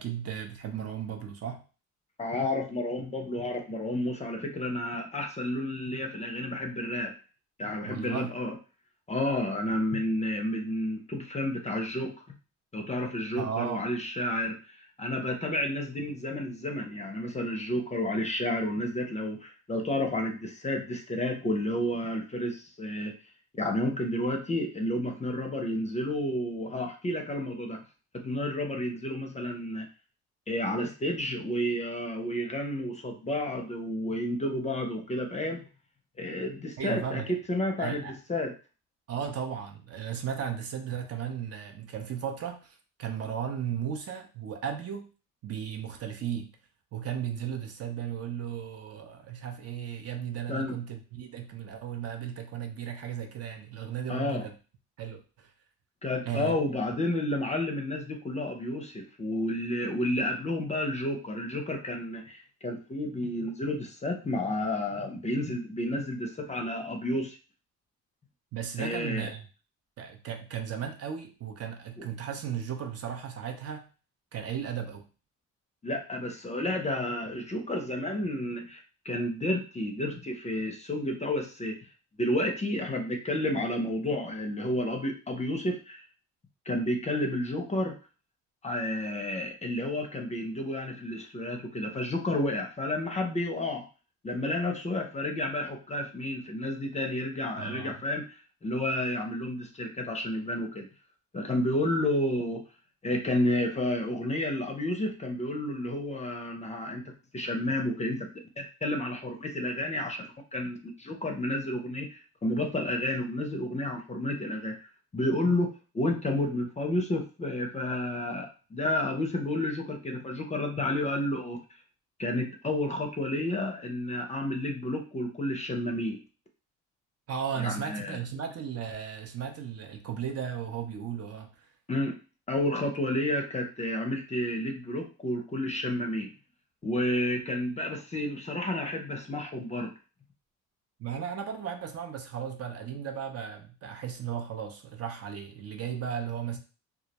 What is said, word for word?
اكيد بتحب مروان بابلو صح؟ اعرف مروان بابلو، اعرف مروان موسى. على فكره انا احسن لون ليا في الاغاني بحب الراب، يعني بحب الراب. والله. اه اه انا من من توب فان بتاع الجوكر، لو تعرف الجوكر اه. وعلي الشاعر. انا بتابع الناس دي من زمن الزمن، يعني مثلا الجوكر وعلي الشاعر والناس ديت. لو لو تعرف عن الدسات ديستراك واللي هو الفرس، آه، يعني ممكن دلوقتي اللي هم اتنين رابر ينزلوا، هحكي لك على الموضوع ده. اتنين رابر ينزلوا مثلا آه، على ستيج وي- آه، ويغنوا قصاد بعض ويندبوا بعض وكده، فاهم؟ آه، ايوه الدسات، فاهمك. اكيد سمعت عن انا الدسات. اه طبعا انا سمعت عن الدسات بتاعت كمان. آه، كان في فتره كان مروان موسى وابيو بمختلفين، وكان بينزل له دسات بقى يقول له مش عارف ايه يا ابني، ده انا اللي كان كنت بايدك من اول ما قابلتك وانا كبيرك، حاجه زي كده يعني. الاغنيه دي برضه اه كانت حلوه. كانت اه آه. وبعدين اللي معلم الناس دي كلها ابو يوسف، واللي, واللي قبلهم بقى الجوكر. الجوكر كان كان في بينزلوا دسات مع، بينزل بينزل دسات على ابو يوسف. بس ده كان آه ك- كان زمان قوي، وكان كنت حاسس ان الجوكر بصراحه ساعتها كان قليل ادب قوي. لا بس لا، ده الجوكر زمان كان ديرتي ديرتي في السونج بتاعه. بس دلوقتي احنا بنتكلم على موضوع اللي هو الابي ابو يوسف. كان بيكلم الجوكر، آه، اللي هو كان بيندبه يعني في الاستوريات وكده. فالجوكر وقع، فلما حب يقع، لما لقى نفسه وقع، فرجع بقى يحكها في مين؟ في الناس دي تاني. يرجع رجع اه. فاهم، اللي هو يعمل لهم ديستريكات عشان يبان وكده. فكان بيقول له آه، كان في اغنيه لابي يوسف كان بيقول له اللي هو أنا انت كنت شمام وكده. انت بتتكلم على حرميه الاغاني، عشان هو كان الجوكر منزل اغنيه، كان مبطل اغاني ومنزل اغنيه عن حرميه الاغاني. بيقول له وانت مدمن. فابو يوسف آه، فده ابو يوسف بيقول للجوكر كده. فالجوكر رد عليه وقال له كانت اول خطوه ليا ان اعمل لك بلوك ولكل الشمامين. اه انا سمعت يعني سمعت ال سمعت ال- الكوبليه ده وهو بيقوله اه. مم. اول خطوه ليا كانت عملت ليك بلوك ولكل الشمامين. وكان بقى، بس بصراحه انا احب اسمعهم برضه. ما انا انا برضه بحب اسمعهم، بس خلاص بقى القديم ده بقى بقى- بحس ان هو خلاص راح عليه، اللي جاي بقى اللي هو مثلا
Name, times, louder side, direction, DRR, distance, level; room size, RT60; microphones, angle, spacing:
voice 1, 0.0-1.6 7.8-8.4 13.4-13.8 36.8-37.3 37.8-38.1 39.1-45.1 45.4-46.5 46.9-54.5 55.0-55.5 56.2-56.6 68.5-69.5 70.0-73.9 74.3-75.0 97.6-97.9 127.3-131.7 141.0-146.6, right 8 dB, 55° right, 5 dB, 0.5 m, -35 dB
voice 2, 2.2-7.1 7.6-8.5 9.1-12.1 12.7-23.2 23.6-27.8 28.1-29.9 30.5-35.6 36.2-38.0 38.3-38.5 50.5-50.8 54.1-54.5 56.0-67.4 68.8-69.3 72.0-72.1 75.8-81.8 82.2-86.0 86.7-88.0 88.6-93.9 94.2-98.2 98.6-100.9 101.3-102.6 103.0-108.3 108.6-121.6 122.2-126.2 127.6-128.2 131.9-132.2 132.5-136.3 136.8-139.9, left 1 dB, 25° left, 3 dB, 0.5 m, -31 dB
2.3 x 2.0 x 2.8 m, 0.34 s
cardioid pair, 90°, 30 cm